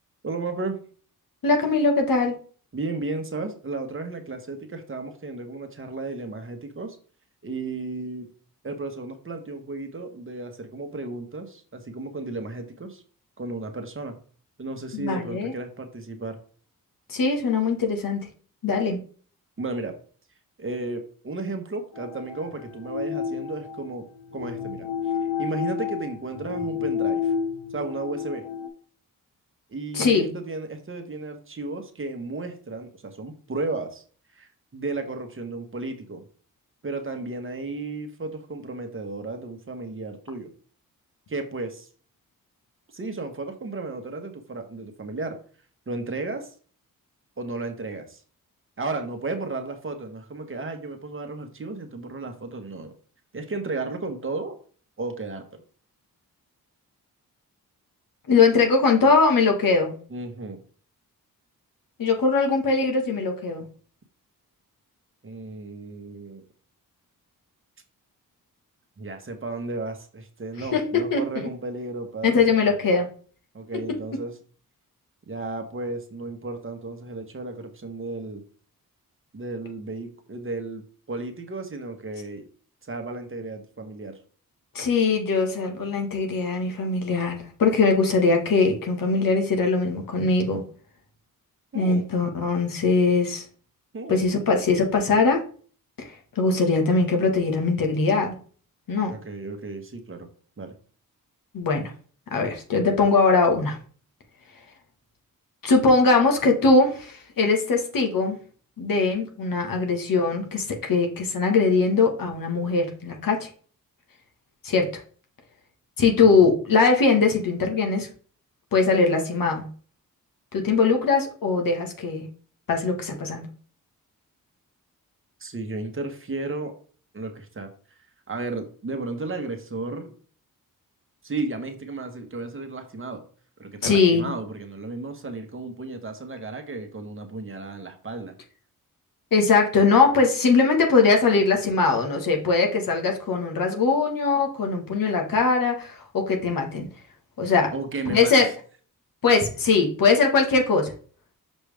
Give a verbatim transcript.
Hola, Mafer. Hola Camilo, ¿qué tal? Bien, bien, ¿sabes? La otra vez en la clase de ética estábamos teniendo como una charla de dilemas éticos y el profesor nos planteó un jueguito de hacer como preguntas, así como con dilemas éticos, con una persona. No sé si de pronto Vale. quieras participar. Sí, suena muy interesante. Dale. Bueno, mira, eh, un ejemplo, ca- también como para que tú me vayas haciendo, es como, como este, mira. Imagínate que te encuentras un pendrive, o sea, una U S B. Y este Sí, tiene, este tiene archivos que muestran, o sea, son pruebas de la corrupción de un político. Pero también hay fotos comprometedoras de un familiar tuyo. Que pues, sí, son fotos comprometedoras de tu, fra- de tu familiar. ¿Lo entregas o no lo entregas? Ahora, no puedes borrar las fotos. No es como que, ah, yo me pongo a ver los archivos y entonces borro las fotos. No. Tienes que entregarlo con todo o quedártelo. ¿lo entrego con todo o me lo quedo? Ujú. ¿Y yo corro algún peligro si me lo quedo? Mm, Ya sé para dónde vas. Este, no, no corres un peligro para Entonces yo me lo ese. quedo. Ok, entonces ya pues no importa entonces el hecho de la corrupción del, del vehículo, del político, sino que salva la integridad familiar. Sí, yo salvo la integridad de mi familiar, porque me gustaría que, que un familiar hiciera lo mismo conmigo. Mm, Entonces, pues si mm. eso, pa- si eso pasara, me gustaría también que protegiera mi integridad. Ok, No. ok, sí, claro. Vale. Bueno, a ver, yo te pongo ahora una. Supongamos que tú eres testigo de una agresión que, se- que, que están agrediendo a una mujer en la calle, ¿cierto? Si tú la defiendes, si tú intervienes, puedes salir lastimado. ¿Tú te involucras o dejas que pase lo que está pasando? Si yo interfiero, lo que está. A ver, de pronto el agresor. Sí, ya me dijiste que, me va a sal- que voy a salir lastimado. Pero ¿qué tal Sí, lastimado? Porque no es lo mismo salir con un puñetazo en la cara que con una puñalada en la espalda. exacto, no, pues simplemente podría salir lastimado, no sé, puede que salgas con un rasguño, con un puño en la cara o que te maten. O O sea, que me puede mates. ser, pues sí, puede ser cualquier cosa.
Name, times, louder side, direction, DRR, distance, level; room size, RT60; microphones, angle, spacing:
voice 1, 0.2-0.8 2.7-7.0 7.4-8.3 8.6-13.0 13.4-14.1 14.6-16.4 19.6-20.0 20.6-24.1 24.3-24.9 25.4-27.3 27.7-28.4 29.7-34.0 34.3-36.2 36.8-40.5 41.3-41.9 42.9-45.4 45.9-46.5 47.4-48.2 48.8-53.0 53.3-54.6 55.0-55.6 60.1-60.6 65.2-66.4 69.0-72.8 73.5-74.4 75.3-78.4 79.3-82.4 82.8-84.2 91.7-92.1 93.9-94.3 99.1-100.3 100.6-100.7 125.4-126.7 127.1-127.7 128.3-130.1 131.2-133.2 133.6-138.3 147.7-148.5, right 3 dB, 35° right, 5 dB, 1.3 m, -33 dB
voice 2, 1.4-2.4 14.9-15.5 17.1-18.2 18.6-19.0 29.9-30.3 58.3-59.9 62.0-63.6 70.7-71.2 72.2-73.1 73.7-73.8 84.7-90.6 91.7-93.4 94.1-95.4 96.0-98.3 98.9-99.1 101.5-101.9 102.3-103.8 105.6-108.4 108.8-113.5 114.6-114.9 116.0-118.1 118.7-119.6 120.5-122.3 122.7-123.5 133.8-134.3 139.3-146.9 147.4-147.7 148.1-148.5 149.2-150.9, left 4 dB, 70° left, 3 dB, 1.6 m, -21 dB
sound 1, 21.9-28.7, left 7 dB, 85° left, 1.3 m, -30 dB
6.3 x 5.2 x 3.5 m, 0.43 s
cardioid pair, 90°, 35 cm